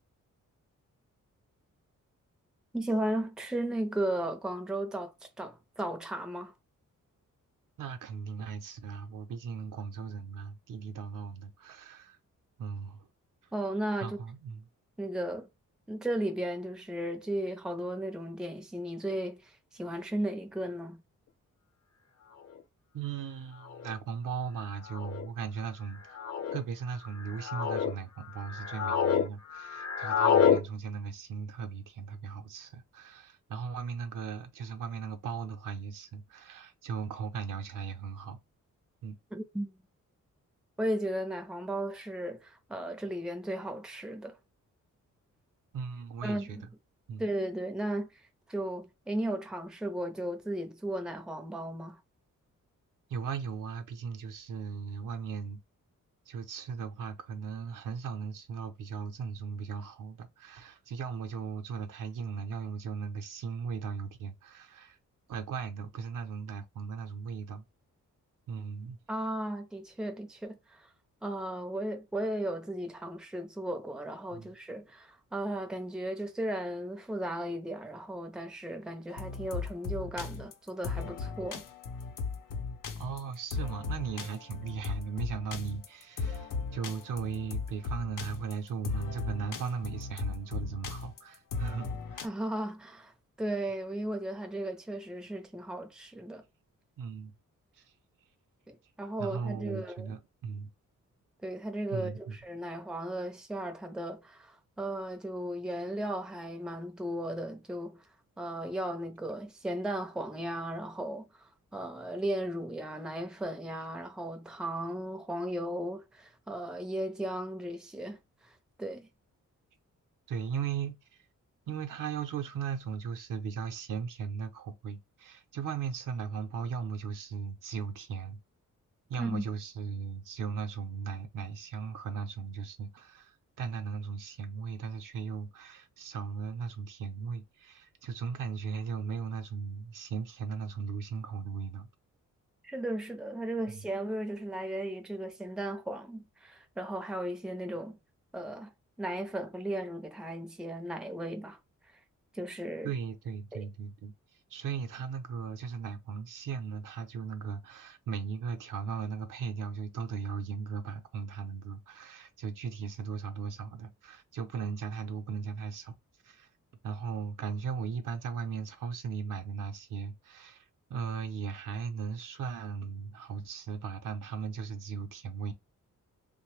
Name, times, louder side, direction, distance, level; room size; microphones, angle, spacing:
voice 1, 2.7-6.5 13.5-14.2 15.0-15.5 15.9-21.0 39.3-39.7 40.8-44.4 46.2-46.7 47.2-52.0 69.1-70.9 71.2-81.6 92.2-96.4 98.7-100.1 101.4-108.1 108.4-119.1 129.2-129.4 142.6-148.0 148.3-148.7 149.0-151.6 151.9-152.0 152.3-152.9 153.5-153.6, right 1 dB, ahead, 0.5 m, -35 dB
voice 2, 7.8-12.2 12.6-13.1 14.0-14.6 22.9-26.2 26.5-38.4 39.0-39.2 45.7-46.6 47.1-47.2 53.1-55.6 56.3-65.0 65.3-67.6 68.5-69.0 74.3-74.5 83.0-92.2 97.0-97.3 99.2-100.7 101.9-102.4 120.3-121.0 121.7-128.4 129.1-141.9 143.8-143.9 152.8-154.1 154.5-165.9 166.2-166.5 166.8-170.6 170.9-175.5, right 6 dB, 75° right, 0.6 m, -37 dB
sound 1, 22.5-22.6 23.6-23.9 24.9-25.2 26.1-26.6 27.2-27.9 28.4-29.3 29.5-30.6, left 7 dB, 50° left, 0.8 m, -27 dB
sound 2, 79.1-92.3, left 4 dB, 80° left, 0.7 m, -37 dB
3.0 x 2.1 x 3.1 m
wide cardioid pair, 140°, 32 cm